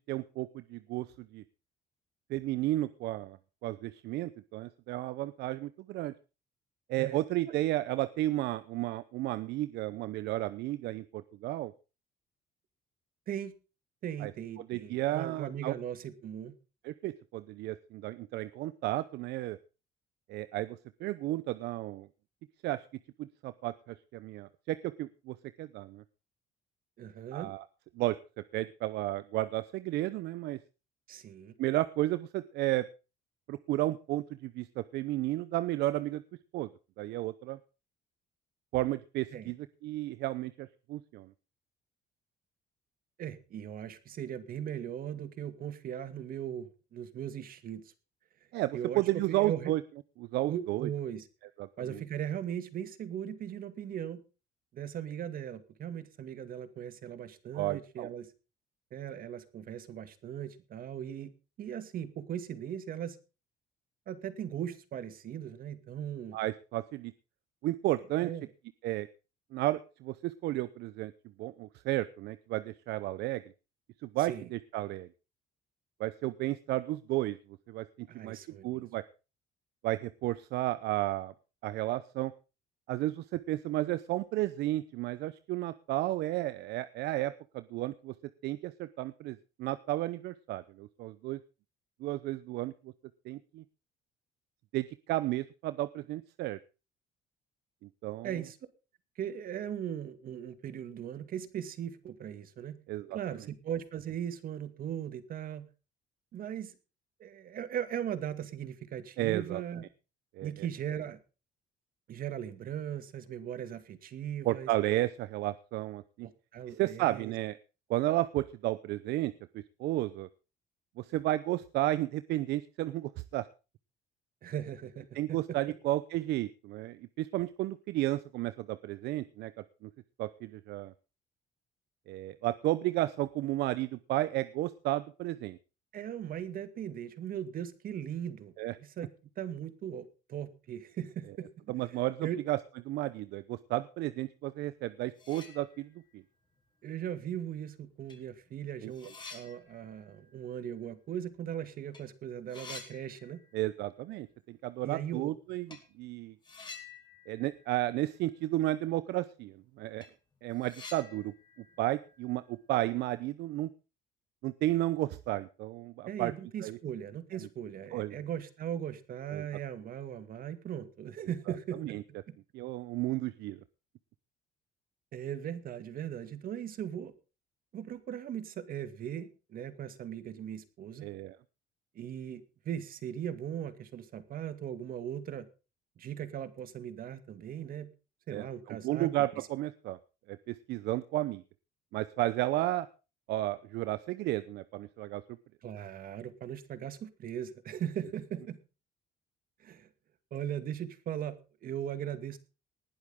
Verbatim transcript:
ter um pouco de gosto de feminino com a com as vestimentas, então isso daí é uma vantagem muito grande. Eh, outra ideia, ela tem uma uma uma amiga, uma melhor amiga em Portugal Tem, tem, aí você tem, tem. Uma uma poderia amiga tal nossa em comum. perfeito, você poderia, assim, dar entrar em contato, né, eh, aí você pergunta: "Não, o que que você acha, que tipo de sapato você acha que é a minha" se é que é o que você quer dar, né. Aham. Ah, lógico, você pede pra ela guardar segredo, né, mas Sim. melhor coisa é você, eh, procurar um ponto de vista feminino da melhor amiga da tua esposa, daí é outra forma de É. pesquisa que realmente acho que funciona. É, e eu acho que seria bem melhor do que eu confiar no meu nos meus instintos. É, você Eu acho que eu poderia fi usar eu os re dois, né, usar os o dois, pois, mas eu exatamente. ficaria realmente bem seguro e pedindo a opinião dessa amiga dela, porque realmente essa amiga dela conhece ela Olha, bastante, então elas é, elas conversam bastante e tal, e e assim, por coincidência, elas até têm gostos parecidos, né, então Ah, isso facilita. O importante é É. que, eh, na hora se você escolher o presente bom o certo, né, que vai deixar ela alegre, isso vai te Sim. deixar alegre. Vai ser o bem-estar dos dois, você vai se sentir Ah, mais isso é seguro, mesmo. vai vai reforçar a a relação. Às vezes você pensa: "Mas é só um presente", mas acho que o Natal é é é a época do ano que você tem que acertar no presen Natal e aniversário, viu, são as dois duas vezes do ano que você tem que dedicar mesmo pra dar o presente certo. É Então isso, porque é um um um período do ano que é específico pra isso, né. Claro, você Exatamente. pode fazer isso o ano todo e tal, mas é é é uma data É, significativa exatamente. e É que é gera gera lembranças, memórias afetivas. Fortalece a relação, assim. E você sabe, Fortalece. né, quando ela for te dar o presente, a tua esposa, você vai gostar independente que você não gostar. Você tem que gostar de qualquer jeito, né, e principalmente quando criança começa a dar presente, né, que não sei se sua filha já eh, a tua obrigação como marido, pai, é gostar do presente. É uma independente. Meu Deus, que lindo. É. Isso aqui tá muito ó top. É, essa é uma das maiores Eu obrigações do marido, é gostar do presente que você recebe, da esposa, da filha e do filho. Eu já vivo isso com minha filha já Então há há um ano e alguma coisa, quando ela chega com as coisas dela da creche, né. Exatamente, você tem que E adorar aí o tudo e e é ne ah, nesse sentido não é democracia, é é uma ditadura. O o pai e o ma o pai e marido não não tem não gostar, então a É, não partir tem daí escolha, não tem é, não tem escolha. É é escolha. gostar ou gostar, é Exatamente. amar ou amar e pronto. Exatamente, é assim que o o mundo gira. É verdade, verdade. Então é isso, eu vou vou procurar realmente sa eh, ver, né, com essa amiga de minha esposa, É. e ver se seria bom a questão do sapato ou alguma outra dica que ela possa me dar também, né, sei É, lá, um é um bom casaco lugar pra princi começar, é pesquisando com a amiga, mas faz ela, ó, jurar segredo, né, pra não estragar a surpresa. Claro, pra não estragar a surpresa. Exatamente. Olha, deixa eu te falar, eu agradeço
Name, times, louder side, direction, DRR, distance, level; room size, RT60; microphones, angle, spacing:
voice 1, 0.0-1.4 2.3-6.1 6.9-11.7 14.2-14.3 14.6-15.7 16.8-19.6 20.3-22.1 22.6-22.9 23.2-26.0 27.3-27.6 27.9-28.2 28.5-30.6 31.6-32.9 33.5-36.2 36.5-36.7 37.0-37.6 38.7-39.6 39.8-41.3 48.5-49.8 50.2-50.9 51.6-52.0 57.5-58.1 66.3-67.1 67.6-68.3 68.8-69.1 69.5-71.1 71.4-73.4 74.0-75.1 76.0-77.4 77.7-78.4 78.6-79.0 79.8-81.3 81.6-82.3 82.9-88.1 88.4-91.4 92.0-92.9 93.2-93.6 94.7-96.6 97.8-98.3 102.9-103.2 109.2-109.6 110.4-110.7 114.4-116.3 116.8-117.6 117.9-120.3 121.0-123.5 125.1-129.9 130.2-130.9 132.1-135.6 138.6-138.8 141.7-142.6 142.9-146.2 148.8-148.9 153.5-156.3 157.3-160.1 160.4-161.3 161.8-163.7 164.4-166.3 166.6-166.8 167.4-167.5 167.9-168.3 169.3-169.5 171.8-172.0 172.5-173.6 181.0-181.4 188.3-190.0 190.3-191.4 191.9-192.9 193.3-195.2, right 16 dB, 80° right, 15 dB, 0.7 m, -33 dB
voice 2, 14.0-16.5 27.0-27.5 31.1-31.5 39.3-39.5 43.2-47.8 48.7-49.7 50.5-51.3 51.8-54.2 54.7-58.3 58.9-61.3 61.6-63.2 64.1-66.4 68.2-68.5 74.2-74.5 78.1-78.9 98.2-98.6 99.2-102.8 103.1-105.7 106.3-106.8 107.2-109.8 110.4-111.2 112.1-114.7 116.2-117.3 124.4-125.8 135.9-139.1 139.4-141.5 142.2-142.4 146.8-153.4 154.8-155.3 166.1-172.0 172.3-172.4 175.1-177.1 177.7-181.1 182.0-185.5 186.0-187.9 188.3-189.5 195.6-198.6 199.6-199.9 200.3-202.4, right 9 dB, 60° right, 12 dB, 2.2 m, -39 dB
sound 1, 144.8-144.9 145.1-146.2 146.6-146.7 147.6-147.7 148.1-151.6 151.8-152.0 152.3-153.9 154.1-154.2 155.7-155.9 156.4-158.6 158.8-158.9 159.4-159.5 159.8-163.0, left 4 dB, 25° left, 4.3 m, -51 dB
19.5 x 11.5 x 3.7 m, 0.32 s
cardioid pair, 110°, 17 cm